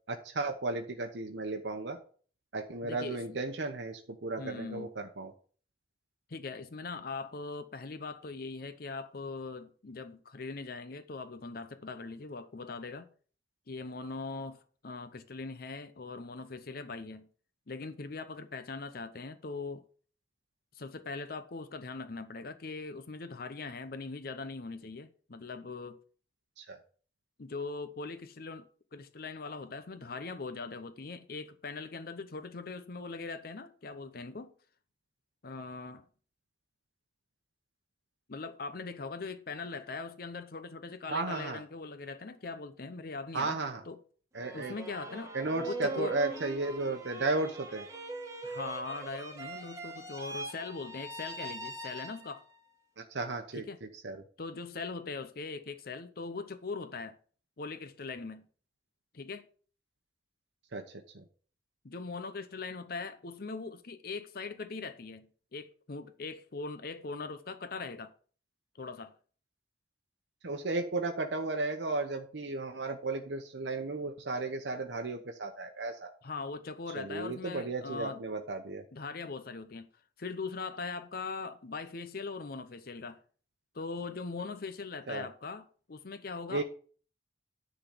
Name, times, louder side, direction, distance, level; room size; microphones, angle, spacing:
voice 1, 0.1-2.0 2.5-5.3 26.6-26.8 41.1-41.6 43.3-43.8 44.3-44.7 45.3-47.9 53.0-54.2 60.7-60.8 61.1-61.2 70.4-76.1 76.9-78.8 85.1-85.3 86.5-86.6, right 3 dB, 75° right, 0.9 m, -34 dB
voice 2, 2.8-3.4 4.4-4.9 6.3-13.1 13.7-17.3 17.7-19.8 20.7-26.0 27.4-28.6 28.9-34.5 35.4-36.1 38.3-43.6 43.9-44.0 44.5-45.3 45.6-46.2 48.4-52.4 53.5-53.8 54.4-57.2 57.6-58.5 59.1-59.5 61.8-68.1 68.7-69.1 76.2-78.2 78.9-79.9 80.2-83.2 83.7-86.6, left 4 dB, 55° left, 0.7 m, -41 dB
sound 1, 44.4-52.6, right 2 dB, 15° right, 1.3 m, -42 dB
10.5 x 4.0 x 7.5 m
head